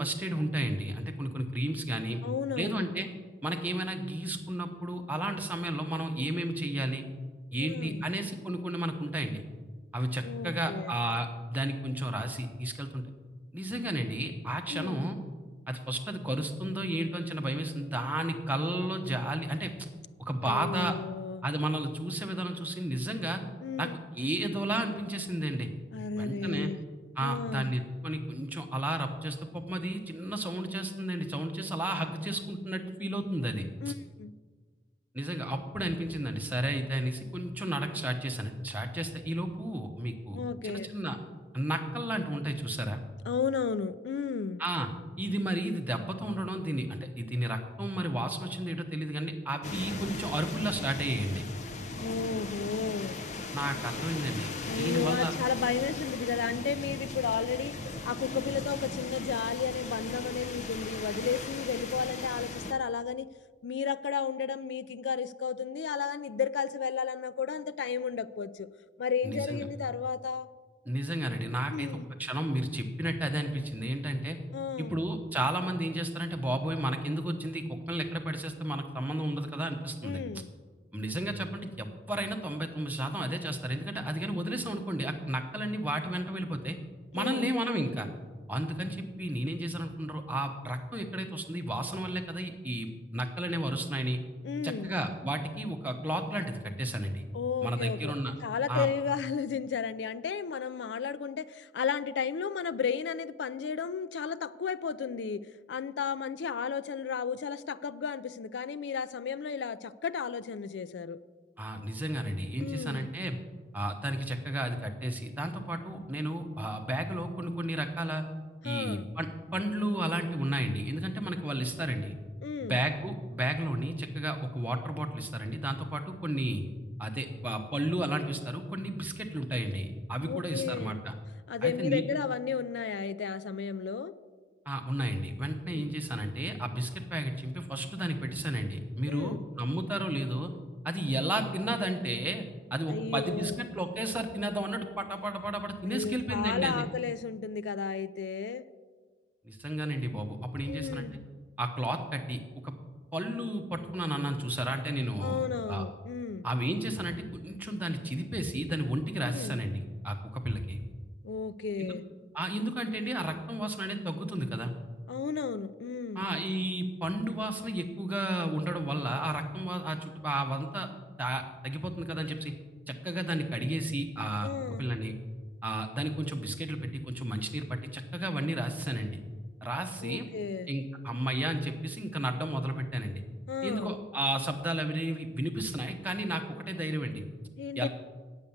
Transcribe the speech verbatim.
First aid ఉంటాయండి. అంటే కొన్ని కొన్ని క్రీమ్స్ గాని, లేదు అవునవును. అంటే మనకేమైనా గీసుకున్నప్పుడు అలాంటి సమయంలో మనం ఏమేమి చెయ్యాలి? ఏంటి? హ్మ్. అనేసి కొన్ని కొన్ని మనకుంటాయండి. అవి చక్కగా ఓకే. ఆహ్, దానికి కొంచెం రాసి తీసుకెళ్తుంటే నిజంగానండి ఆ క్షణం హ్మ్. అది ఫస్ట్ అది కరుస్తుందో ఏంటో అని చిన్న భయమేసింది. దాని కళ్ళలో జాలి అంటే ఒక బాధ అయ్యయ్యో! అది మనల్ని చూసే విధానం చూసి నిజంగా నాకు హ్మ్. ఏదోలా అనిపించేసిందండి. అరెరే! వెంటనే ఆ! ఆ! దాన్ని ఎత్తుకొని కొంచెం అలా రబ్ చేస్తే పాపం అది చిన్న సౌండ్ చేస్తుందండి. సౌండ్ చేసి అలా హగ్ చేసుకుంటున్నట్టు ఫీల్ అవుతుందది. హ్మ్. నిజంగా అప్పుడు అనిపించిందండి. సరే అయితే అనేసి కొంచెం నడక స్టార్ట్ చేశానండి. స్టార్ట్ చేస్తే ఈలోపు మీకు ఓకే. చిన్న చిన్న నక్కల్లాంటివి ఉంటాయి చూసారా? అవునవును. హ్మ్. ఆ! ఇది మరి ఇది దెబ్బతో ఉండడం దీని అంటే దీని రక్తం మరి వాసనొచ్చిందో ఏటో తెలీదు గానీ అవి కొంచెం అరుపుల్లా స్టార్ట్ అయ్యాయండి. ఓహో! నాకర్థమైందండి. అయ్యో! దీనివల్ల అది చాలా భయమేసుంటది గదా! అంటే మీరిప్పుడు ఆల్రెడీ ఆ కుక్క పిల్లతో ఒక చిన్న జాలి అనే బంధం అనేది మీకుంది. వదిలేసి వెళ్ళిపోవాలంటే ఆలోచిస్తారు. అలాగని మీరక్కడ ఉండడం మీకింకా రిస్క్ అవుతుంది. అలాగని ఇద్దరు కలిసి వెళ్ళాలన్నా కూడా అంత టైం ఉండకపోవచ్చు. మరేం నిజంగా. జరిగింది తర్వాత? నిజంగానండి. నాకైతే హ్మ్. ఒక్క క్షణం మీరు చెప్పినట్టు అదే అనిపించింది. ఏంటంటే, ఆ! ఇప్పుడు చాలామంది ఏం చేస్తారంటే, బాబోయ్! మనకెందుకొచ్చింది ఈ కుక్కల్ని ఇక్కడే పడేసేస్తే మనకు సంబంధం ఉండదు కదా! అనిపిస్తుంది. హ్మ్. నిజంగా చెప్పండి ఎవ్వరైనా తొంభై తొమ్మిది శాతం అదే చేస్తారు. ఎందుకంటే, అది గాని వదిలేసామనుకోండి ఆ నక్కలన్నీ వాటి వెంట వెళ్ళిపోతాయి. హ్మ్. మనల్నేం అనవింకా. అందుకని చెప్పి నేనేం చేశాననుకుంటున్నారు, ఆ రక్తం ఎక్కడైతే వస్తుందో ఈ వాసన వల్లే కదా! ఈ నక్కలనేవి అరుస్తున్నాయని, హ్మ్. చక్కగా వాటికి ఒక క్లాత్ లాంటిది కట్టేసానండి. మన ఓకే. ఓకే. దగ్గరున్న చాలా ఆ! తెలివిగా ఆలోచించారండి. అంటే మనం మాట్లాడుకుంటే అలాంటి టైంలో మన బ్రెయిన్ అనేది పనిజేయడం చాలా తక్కువైపోతుంది. అంత మంచి ఆలోచనలు రావు. చాలా స్టకప్‌గా అనిపిస్తుంది. కానీ మీరు ఆ సమయంలో ఇలా చక్కటి ఆలోచనలు చేశారు. ఆ! నిజంగానండి. ఏం హ్మ్. చేశానంటే ఆహ్, దానికి చక్కగా అది కట్టేసి దాంతో పాటు నేను ఆహ్, బ్యాగ్‌లో కొన్ని కొన్ని రకాల ఈ ఆ! పం పండ్లు అలాంటివున్నాయండి. ఎందుకంటే మనకి వాళ్ళిస్తారండి. హ్మ్. బ్యాగు బ్యాగ్‌లోని చక్కగా ఒక వాటర్ బాటిల్ ఇస్తారండి. దాంతో పాటు కొన్ని అదే ప పళ్ళు అలాంటివిస్తారు. కొన్ని బిస్కెట్లుంటాయండి. అవి కూడా ఓకే. ఇస్తారన్నమాట. అదే అయితే మీ నే దగ్గర అవన్నీ ఉన్నాయా అయితే ఆ సమయంలో? ఆ! ఉన్నాయండి. వెంటనే ఏం చేశానంటే, ఆ బిస్కెట్ ప్యాకెట్ చింపి ఫస్ట్ దానికి పెట్టేసానండి. మీరు హ్మ్. నమ్ముతారో లేదో, అది ఎలా తిన్నదంటే, అది ఒక పది అయ్యో! బిస్కెట్‌లు ఒకేసారి తినేద్దాం అన్నట్టు పట పట పట పట అయ్యో! తినేసుకెళ్ళిపోయిందండి చాలా అది. ఆకలేసుంటుంది కదా! అయితే. నిజంగానండి బాబు. అప్పుడేం హ్మ్. చేశానంటే, ఆ క్లాత్ కట్టి, ఒక పళ్ళు పట్టుకున్నానన్నాను చూసారా? అంటే నేను అవునవును. ఆహ్, హ్మ్. అవేం చేశానంటే, కొంచెం దాన్ని చిదిపేసి, దాని ఒంటికి హ్మ్. రాసేసానండి. ఆ కుక్క పిల్లకి. ఓకే. ఎందు ఆ! ఎందుకంటే అండి, ఆ రక్తం వాసన అనేది తగ్గుతుంది కదా! అవునవును. హ్మ్. ఆ! ఈ పండు వాసన ఎక్కువగా ఉండడం వల్ల, ఆ రక్తం వా ఆ చుట్టు అవంతా త తగ్గిపోతుంది కదా! అని చెప్పేసి, చక్కగా దాన్ని కడిగేసి, ఆ ఆ! కుక్కపిల్లని ఆహ్, దానికి కొంచెం బిస్కెట్‌లు పెట్టి, కొంచెం మంచినీరు పట్టి, చక్కగా అవన్నీ రాసేసానండి. రాసి, ఓకే. ఇంక హమ్మయ్య! అని చెప్పేసి ఇంక నడడం మొదలుపెట్టానండి. ఆ! ఎందుకో ఆ శబ్దాలవి వినిపిస్తున్నాయి. కానీ నాకొకటే ధైర్యం అండి. ఎల్ ఏంటది?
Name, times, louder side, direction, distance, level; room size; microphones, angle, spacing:
voice 1, 0.0-2.2 2.6-3.1 3.4-7.0 7.5-9.4 9.9-13.0 13.5-15.2 15.7-19.9 20.2-20.9 21.4-23.4 23.8-23.9 24.1-25.7 26.2-26.7 27.2-33.9 35.1-41.2 41.5-43.0 44.6-44.9 45.2-51.5 53.5-55.3 69.2-69.6 70.9-71.9 72.2-74.4 74.8-80.2 80.9-86.8 87.1-88.1 88.5-94.2 94.6-97.2 97.6-98.3 98.7-98.9 111.6-113.4 113.7-118.2 118.6-119.3 119.5-122.1 122.6-126.6 127.0-131.1 131.6-132.0 134.7-140.5 140.8-142.4 142.7-146.8 149.4-151.1 151.6-152.7 153.1-155.8 156.4-160.8 161.8-162.0 162.3-164.7 166.1-170.9 171.2-172.5 172.9-174.5 174.8-175.2 175.6-179.2 179.6-180.3 180.7-183.2 183.6-187.2 187.8-187.9, right 1 dB, 10° right, 0.9 m, -33 dB
voice 2, 2.2-2.9 7.6-8.1 10.2-10.9 14.7-15.1 20.4-21.4 22.9-23.0 23.6-23.9 25.9-26.8 27.2-27.7 33.8-34.3 40.3-40.9 43.3-44.6 52.0-53.2 54.6-57.7 58.0-63.3 63.6-68.7 69.0-70.5 71.7-72.0 74.5-75.0 80.0-80.5 87.1-87.5 94.4-94.9 97.3-98.1 98.4-111.2 112.6-113.1 118.6-119.1 122.4-122.8 130.2-131.0 131.5-134.1 135.7-135.9 139.1-139.5 142.9-143.6 145.8-148.6 150.7-151.1 155.2-156.5 159.2-159.6 161.2-162.0 165.1-166.3 174.4-174.9 180.0-180.7 183.5-184.0 187.6-187.9, left 6 dB, 80° left, 0.4 m, -33 dB
sound 1, 49.6-62.7, left 3 dB, 40° left, 0.7 m, -38 dB
9.1 x 8.0 x 7.1 m
head